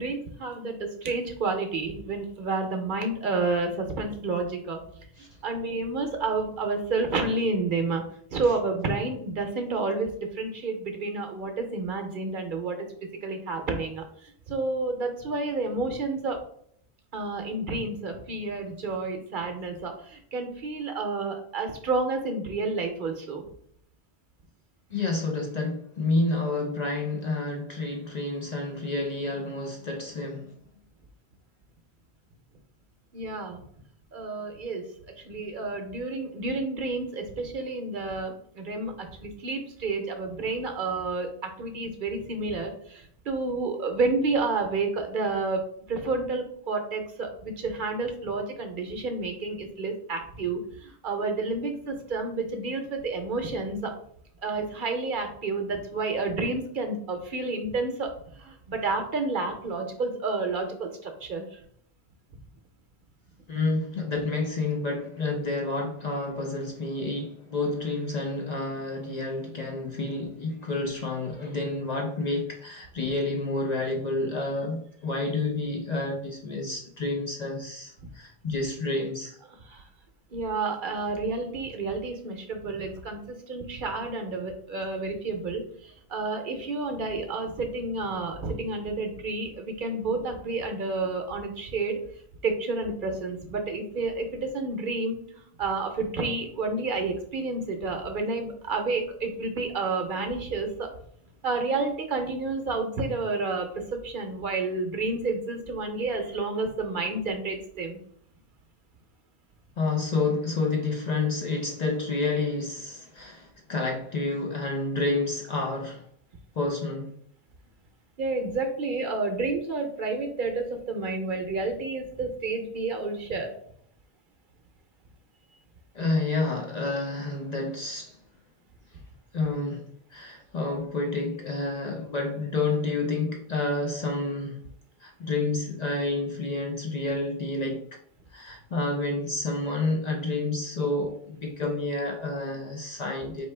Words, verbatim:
Dreams have that strange quality when where the mind uh, suspends logic, uh, and we immerse our, ourselves fully in them. uh. So our brain doesn't always differentiate between uh, what is imagined and what is physically happening. uh. So that's why the emotions. Uh, uh, in dreams, uh, fear, joy, sadness uh, can feel uh, as strong as in real life also. Yeah, so does that mean our brain uh, treat dreams and really almost that same? Yeah, uh, yes, actually, uh, during during dreams, especially in the REM, actually sleep stage, our brain uh, activity is very similar to when we are awake. The prefrontal cortex, uh, which handles logic and decision making, is less active, uh, while the limbic system, which deals with the emotions, uh, is highly active. That's why uh, dreams can uh, feel intense, uh, but often lack logical uh, logical structure. Mm, that makes sense, but uh, there what uh, puzzles me, it, both dreams and uh, reality can feel equal strong. Then what make really more valuable? Uh, why do we uh, dismiss dreams as just dreams? Yeah, uh, reality reality is measurable. It's consistent, shared, and uh, uh, verifiable. Uh, if you and I are sitting uh, sitting under a tree, we can both agree and, uh, on its shade, texture, and presence. But if we, if it is a dream uh, of a tree, only I experience it. Uh, when I'm awake, it will be uh, vanishes. Uh, reality continues outside our uh, perception, while dreams exist only as long as the mind generates them. Uh, so, so the difference it's that really is collective and dreams are personal. Yeah, exactly. Uh, dreams are private theaters of the mind, while reality is the stage we all share. Uh, yeah, uh, that's um, uh, poetic. Uh, but don't you think uh, some dreams uh, influence reality? Like uh, when someone uh, dreams so become a uh, scientist.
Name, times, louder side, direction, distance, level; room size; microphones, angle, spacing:
voice 1, 0.0-4.8 5.4-8.0 8.3-12.8 13.2-16.4 17.1-23.4 33.1-33.6 34.1-34.8 35.3-45.6 45.9-53.9 54.4-58.1 58.4-61.6 79.6-79.8 80.3-92.0 92.4-100.9 101.4-108.0 118.2-123.5, right 3 dB, 55° right, 0.8 m, -30 dB
voice 2, 24.9-30.5 63.5-79.4 109.8-116.1 116.6-117.2 125.9-128.2 129.3-134.7 135.0-137.8 138.3-143.5, left 2 dB, 50° left, 0.6 m, -29 dB
4.3 x 3.0 x 3.3 m
omnidirectional pair, 1.1 m